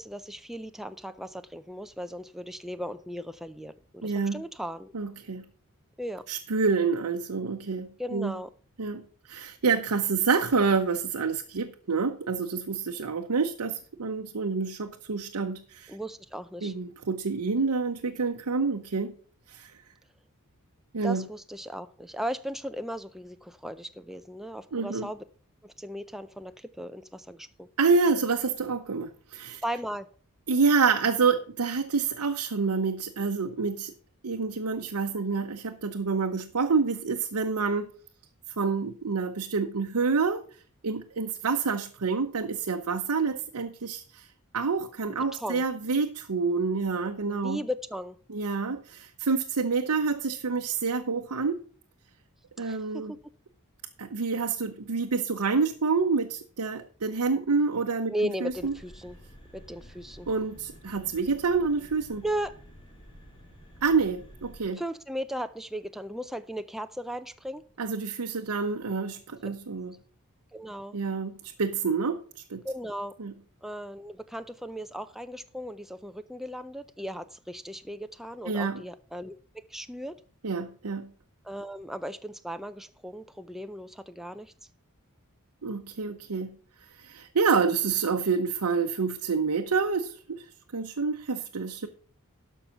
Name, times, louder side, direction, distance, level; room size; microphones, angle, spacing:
voice 1, 0.0-4.9 6.0-6.2 8.0-8.5 15.9-16.7 21.0-25.2 25.6-27.7 29.6-30.1 45.1-45.6 47.3-48.2 52.6-53.2 58.1-59.2 59.5-60.3 62.2-62.5 64.8-67.6 70.5-71.0 72.6-73.1 73.6-80.1 81.4-84.5, equal, ahead, 0.4 m, -37 dB
voice 2, 4.0-4.4 4.9-5.4 6.3-8.3 8.8-16.0 16.6-19.1 19.5-19.7 20.9-21.2 24.7-25.1 27.8-29.6 30.5-33.9 34.2-37.9 38.6-40.4 40.8-44.3 44.5-47.6 48.3-51.6 52.6-53.1 54.0-58.1 58.4-58.7 60.3-62.2 63.8-64.8 67.8-69.9 70.9-72.6 73.2-73.3 78.5-78.8 80.4-81.1 85.6-86.6 87.0-90.5 90.7-91.9, right 4 dB, 85° right, 0.7 m, -28 dB
sound 1, 58.5-64.7, equal, 25° left, 2.8 m, -50 dB
12.5 x 5.5 x 5.8 m
head